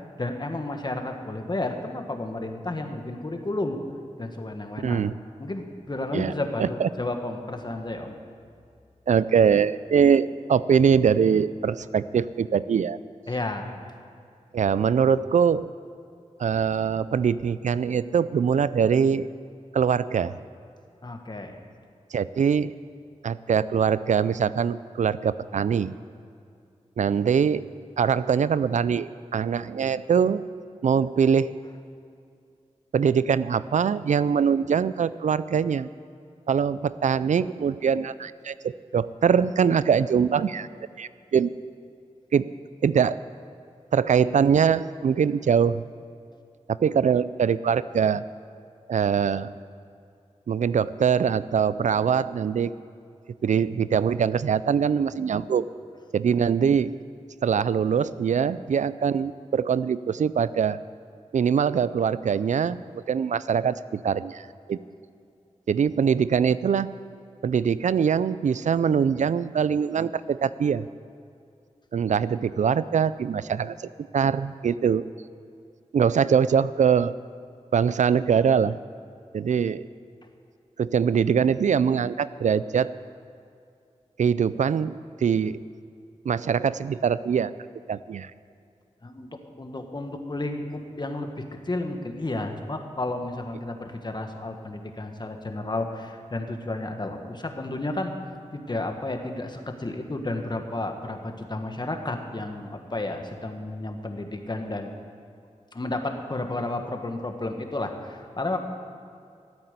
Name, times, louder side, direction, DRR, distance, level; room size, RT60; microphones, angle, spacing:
voice 1, 0.2-3.8 4.2-5.1 5.4-8.2 13.3-13.7 21.0-21.6 65.9-66.0 89.0-98.1 98.5-104.9 105.7-108.6, left 2 dB, 35° left, 5 dB, 1.4 m, -32 dB
voice 2, 4.8-5.1 6.1-6.3 6.6-6.9 9.1-13.0 14.5-15.7 16.4-19.3 19.7-20.4 22.1-22.8 23.2-25.9 27.0-30.4 30.8-31.6 32.9-35.9 36.5-40.7 41.0-41.5 42.3-42.5 42.8-43.2 43.9-45.9 46.7-48.2 48.9-49.5 50.5-52.8 53.4-55.6 56.1-57.0 57.4-60.8 61.3-64.8 65.7-66.9 67.4-70.9 71.9-75.0 75.9-77.2 77.7-78.8 79.3-79.9 80.8-82.9 84.2-85.6 86.3-87.5 87.9-88.3, right 7 dB, 80° right, 16 dB, 0.4 m, -23 dB
14.0 x 8.7 x 8.2 m, 2.4 s
wide cardioid pair, 75°, 12 cm